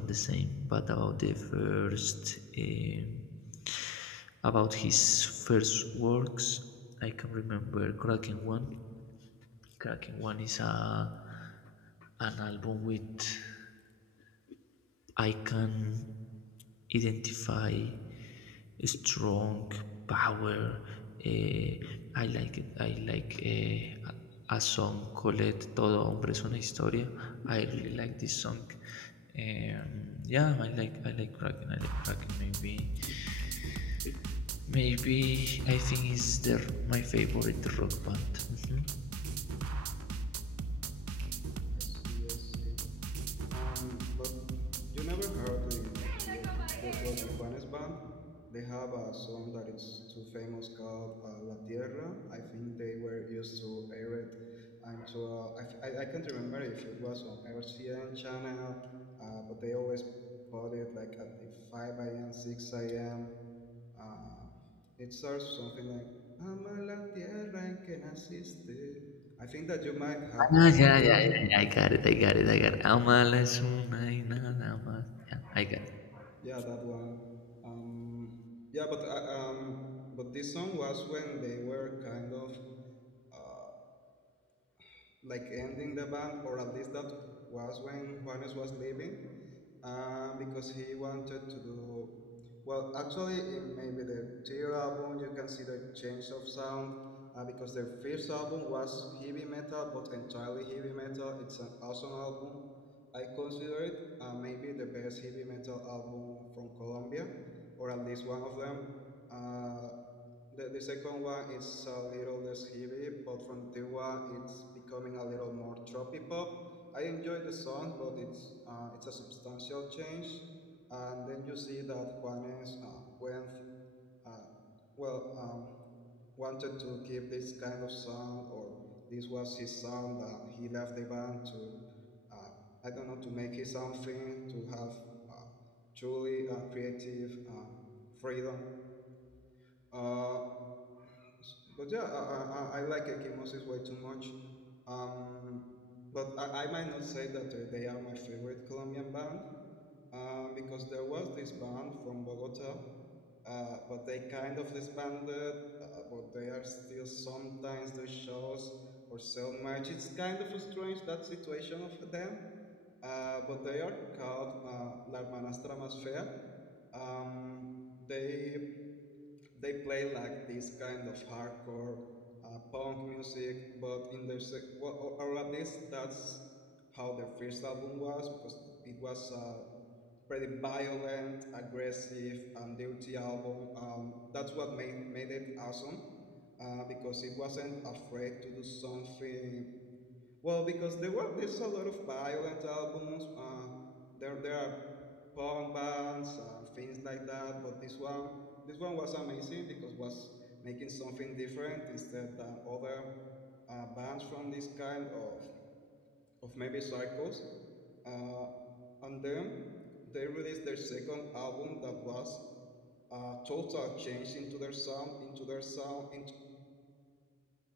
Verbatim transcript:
the same, but about the first uh, about his first works, I can remember Kraken One. Kraken One is a an album with I can identify a strong power. Uh, I like it. I like uh, a song called Todo Hombre es una Historia. I really like this song. Um, yeah, I like I like Kraken. I like Kraken. Maybe maybe I think it's their my favorite rock band. Mhm. I see, I see. Um, but you never heard the, the Los Tucanes band? They have a song that is too famous called uh, La Tierra. I think they were used to air it into uh, I, f- I, I can't remember if it was on R C N channel, uh, but they always put it like at the five a m, six a m. Uh, it starts something like Ama la tierra en que naciste. I think that you might have Ah, yeah, yeah, heard it. yeah, yeah. I got it. I got it. I got it. Amala es una y nada más. Yeah, I got it. Yeah, that one. Um, yeah, but uh, um, but this song was when they were kind of uh, like ending the band, or at least that was when Juanes was leaving, um, because he wanted to do well. Actually, in maybe the third album, you can see the change of sound. Uh, because their first album was heavy metal, but entirely heavy metal. It's an awesome album. I consider it uh, maybe the best heavy metal album from Colombia, or at least one of them. Uh, the, the second one is a little less heavy, but from the one it's becoming a little more trophy pop. I enjoy the songs, but it's uh, it's a substantial change. And then you see that Juanes uh, went uh, well um, wanted to keep this kind of sound, or this was his sound, and he left the band to uh, I don't know, to make his own thing, to have uh, truly uh, creative uh, freedom. Uh, s- but yeah, I, I, I like Ekimosis way too much. Um, but I, I might not say that they they are my favorite Colombian band, um, because there was this band from Bogota, uh, but they kind of disbanded. Uh, but they are still sometimes do shows or sell merch. It's kind of a strange that situation of them. Uh, but they are called uh, La Hermanastra Más Fea. Um, they they play like this kind of hardcore uh, punk music, but in their sec- well, or, or at least that's how their first album was, because it was a pretty violent, aggressive, and dirty album. Um, that's what made made it awesome, uh, because it wasn't afraid to do something. Well, because there were there's a lot of violent albums. Uh, there there are punk bands and things like that, but this one this one was amazing because was making something different instead than other uh, bands from this kind of of maybe cycles. Uh, and then they released their second album that was a total change into their sound, into their sound, into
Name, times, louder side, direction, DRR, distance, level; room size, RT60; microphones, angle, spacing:
voice 1, 0.0-3.2 3.7-6.6 7.0-8.7 9.8-11.6 12.2-13.7 15.2-16.1 16.9-19.8 20.1-24.1 24.5-34.2 34.7-38.9 70.4-75.9, left 6 dB, 60° left, 14 dB, 0.4 m, -31 dB
sound 1, 31.8-47.4, right 3 dB, 85° right, 0.5 m, -38 dB
voice 2, 41.7-42.8 43.5-44.3 44.9-48.0 48.5-54.3 54.5-58.8 59.2-60.0 60.5-63.3 63.9-64.6 65.0-66.0 66.4-69.0 69.4-71.1 75.2-77.2 77.6-78.3 78.7-79.8 80.1-82.6 83.3-83.7 84.8-87.1 87.5-89.4 89.8-92.1 92.6-96.9 97.3-102.6 103.1-103.9 104.2-107.3 107.8-108.8 109.3-109.9 110.5-116.5 116.9-120.4 120.9-123.5 124.2-124.5 125.0-125.7 126.4-128.7 129.1-131.7 132.3-132.5 132.8-135.0 135.3-135.5 136.0-137.8 138.2-138.7 139.9-140.4 141.0-144.3 144.9-145.6 146.1-149.4 150.1-152.8 153.4-158.7 159.1-162.4 163.0-166.3 166.9-167.7 168.0-168.6 169.5-172.0 172.4-176.4 176.9-178.5 178.8-179.6 180.3-186.0 186.6-189.7 190.4-193.7 194.1-194.7 195.3-198.3 198.6-200.3 200.6-203.1 203.7-205.4 206.4-207.4 208.0-208.5 209.0-209.6 210.1-212.4 213.1-216.3, left 1 dB, 5° left, 4 dB, 0.9 m, -42 dB
11.0 x 6.0 x 8.9 m, 2.3 s
head